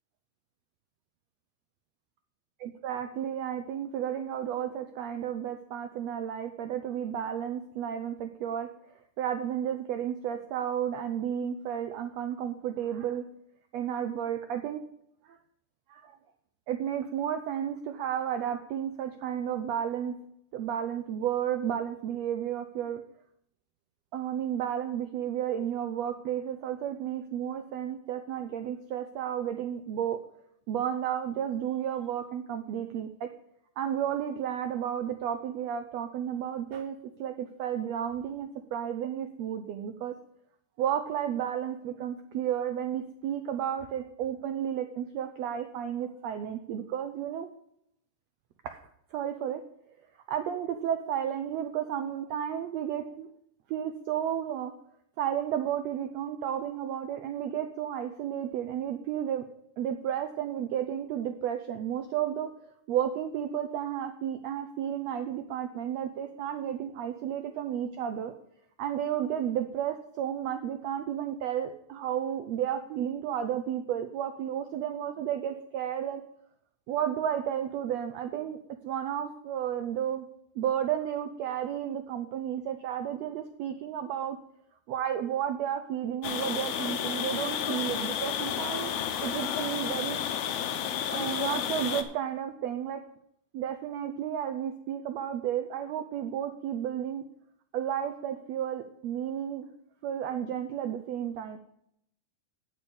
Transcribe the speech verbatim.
Exactly. I think figuring out all such kind of best parts in our life, whether to be balanced, live and secure, rather than just getting stressed out and being felt un- uncomfortable in our work. I think it makes more sense to have adapting such kind of balance, balanced work, balanced behavior of your uh, I mean, balanced behavior in your workplaces. Also, it makes more sense just not getting stressed out, getting bo- burned out. Just do your work and completely. Like, I'm really glad about the topic we have talking about this. It's like it felt grounding and surprisingly smoothing because work-life balance becomes clear when we speak about it openly, like instead of clarifying it silently. Because you know, sorry for it. I think it's like silently because sometimes we get feel so uh, silent about it, we can't talking about it, and we get so isolated, and we feel re- depressed, and we get into depression. Most of the working people that I have, I have seen in I T department that they start getting isolated from each other, and they would get depressed so much they can't even tell how they are feeling to other people who are close to them. Also, they get scared that what do I tell to them? I think it's one of uh, the burden they would carry in the companies that rather than just speaking about why what they are feeling and what they are thinking, they don't feel it because sometimes it becomes very uh, not so good kind of thing. Like definitely, as we speak about this, I hope we both keep building a life that feel meaningful and gentle at the same time.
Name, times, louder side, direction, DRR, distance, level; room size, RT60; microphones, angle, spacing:
voice 1, 2.6-8.7 9.2-13.2 13.7-14.8 15.2-15.4 15.9-16.2 16.7-20.1 20.5-23.0 24.1-30.2 30.7-33.3 33.8-40.1 40.8-47.5 48.6-48.8 49.1-49.6 50.3-53.3 53.7-54.7 55.2-59.4 59.8-62.5 62.9-68.3 68.8-76.2 76.9-78.6 78.8-80.2 80.6-84.4 84.9-88.9 89.2-90.2 91.1-93.0 93.5-97.2 97.7-99.7 100.0-101.6, right 9 dB, 90° right, 7 dB, 1.5 m, -32 dB
sound 1, 86.2-92.0, left 9 dB, 75° left, 2.1 m, -31 dB
8.9 x 8.6 x 5.2 m, 0.73 s
omnidirectional pair, 3.7 m